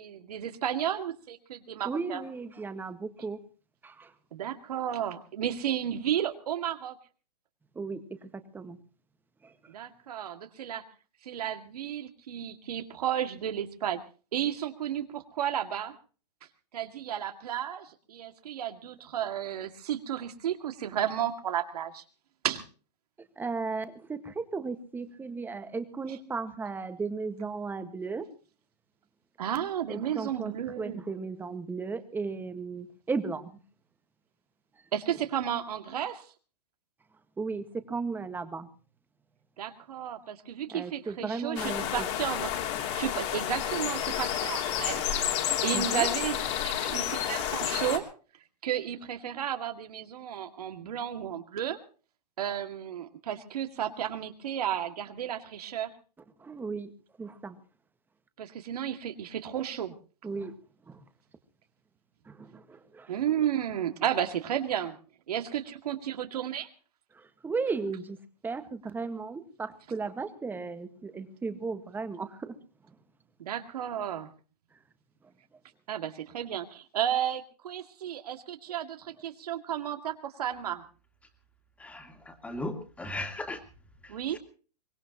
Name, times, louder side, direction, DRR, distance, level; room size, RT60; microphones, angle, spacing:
voice 1, 0.0-2.2 4.3-7.0 9.7-10.8 11.2-14.0 14.3-15.9 16.7-22.0 22.4-22.6 29.4-31.0 34.9-36.2 39.6-42.5 42.9-45.1 45.4-48.1 48.6-51.8 52.4-55.9 58.4-59.9 63.1-65.0 65.3-66.7 73.4-74.3 75.9-80.8 84.1-84.4, right 10 dB, 70° right, 6 dB, 2.2 m, -33 dB
voice 2, 1.8-3.4 3.8-4.1 7.7-8.8 9.4-9.7 23.4-28.3 29.9-33.6 37.4-38.7 40.7-42.1 45.7-46.1 56.4-56.9 57.2-57.6 60.2-60.5 60.9-61.0 62.2-63.1 67.1-68.2 68.4-72.6, right 4 dB, 10° right, 9 dB, 1.5 m, -35 dB
sound 1, 41.6-48.0, left 10 dB, 45° left, 3.1 m, -30 dB
voice 3, 81.8-83.6 84.0-84.4, left 1 dB, 5° left, 5 dB, 2.5 m, -37 dB
24.0 x 19.5 x 2.9 m, 0.37 s
hypercardioid pair, 140°, 21 cm